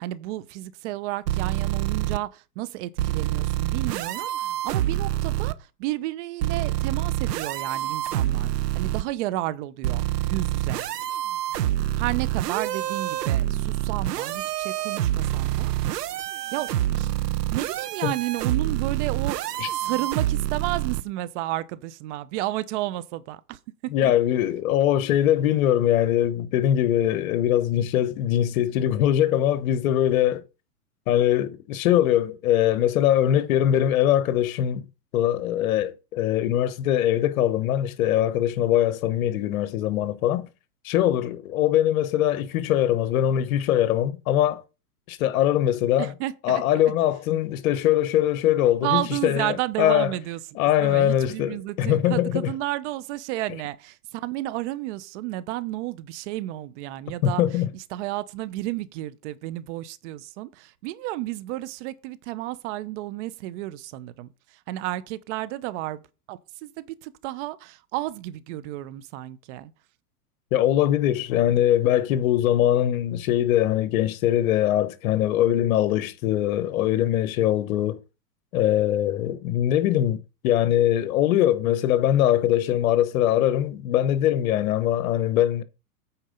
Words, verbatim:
Hani bu fiziksel olarak yan yana olunca nasıl etkileniyorsun bilmiyorum. Ama bir noktada birbiriyle temas ediyor yani insanlar. Hani daha yararlı oluyor yüz yüze. Her ne kadar dediğin gibi sussan da hiçbir şey konuşmasan da. Ya ne bileyim yani hani onun böyle o sarılmak istemez misin mesela arkadaşına? Bir amaç olmasa da. Yani o şeyde bilmiyorum yani dediğin gibi biraz cinsiyet, cinsiyetçilik olacak ama bizde böyle hani şey oluyor e, mesela örnek veriyorum benim ev arkadaşım e, e, üniversitede evde kaldım ben işte ev arkadaşımla bayağı samimiydik üniversite zamanı falan. Şey olur o beni mesela iki üç ay aramaz ben onu iki üç ay aramam ama işte ararım mesela alo ne yaptın işte şöyle şöyle şöyle oldu. Aldığınız hiç işte, yerden devam ediyorsunuz. Aynen aynen işte. Kad kadınlarda olsa şey hani sen beni aramıyorsun neden ne oldu bir şey mi oldu yani ya da işte hayatına biri mi girdi beni boşluyorsun. Bilmiyorum biz böyle sürekli bir temas halinde olmayı seviyoruz sanırım. Hani erkeklerde de var ama sizde bir tık daha az gibi görüyorum sanki. Ya olabilir. Yani belki bu zamanın şeyi de hani gençleri de artık hani öyle mi alıştı, öyle mi şey oldu. Ee, ne bileyim yani oluyor. Mesela ben de arkadaşlarımı ara sıra ararım. Ben de derim yani ama hani ben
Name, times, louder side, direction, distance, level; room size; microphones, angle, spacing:
voice 1, 0.0-10.8 12.0-15.9 16.5-16.7 17.0-23.6 24.0-24.1 46.0-46.6 48.8-57.4 57.7-66.0 66.3-69.7, right 16 dB, 45° right, 0.8 m, -32 dB
sound 1, 1.3-2.2 3.0-5.5 6.4-9.0 9.8-21.0, right 14 dB, 75° right, 0.7 m, -27 dB
voice 2, 23.9-30.4 31.1-34.8 35.1-40.5 40.8-44.6 45.1-46.1 46.4-50.1 50.6-52.5 57.2-57.7 70.5-78.0 78.5-85.6, left 12 dB, 60° left, 1.0 m, -22 dB
8.9 x 4.4 x 5.2 m
hypercardioid pair, 115°, 47 cm